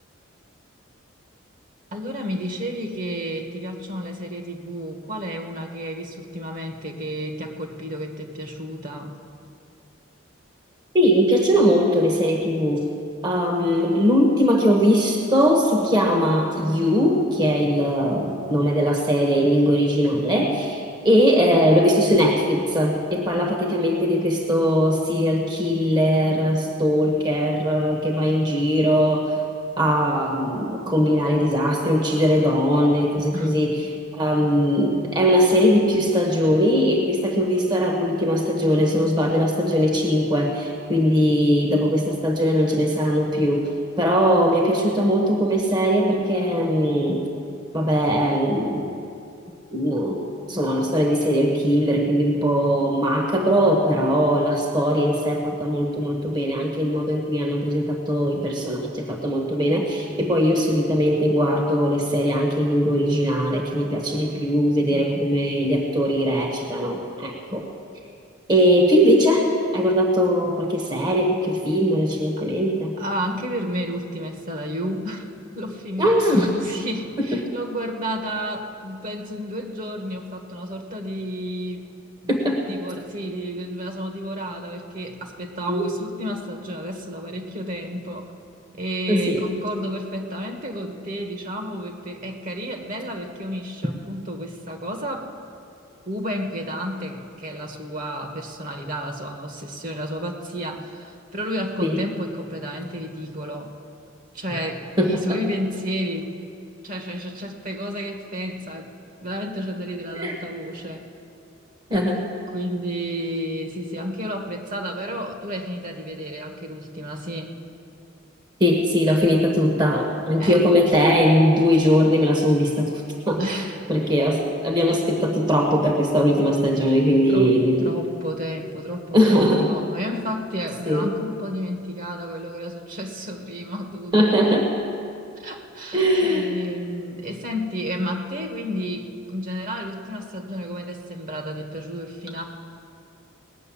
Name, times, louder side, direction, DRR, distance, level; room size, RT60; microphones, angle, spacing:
voice 1, 1.9-9.1 33.3-33.5 64.9-65.3 72.4-72.5 73.0-75.3 75.5-81.9 82.2-88.3 88.7-95.3 96.0-103.7 104.3-106.4 106.8-108.9 109.2-111.0 112.5-117.6 120.4-120.6 123.4-124.0 127.3-134.6 135.4-142.4, equal, 40° right, 3 dB, 1.3 m, -31 dB
voice 2, 10.9-12.9 13.2-29.4 29.8-33.8 34.2-43.7 44.0-47.3 47.7-48.9 49.7-67.6 68.5-69.5 69.7-72.9 76.0-76.5 77.2-77.4 82.3-82.6 85.7-85.9 89.1-89.5 101.8-102.0 104.5-104.6 105.0-105.4 110.1-110.3 111.9-112.2 118.6-123.4 123.9-128.0 129.1-129.7 130.9-131.1 134.1-134.7 135.9-136.4, equal, 20° right, 1 dB, 1.1 m, -20 dB
19.5 x 6.6 x 8.5 m, 2.6 s
head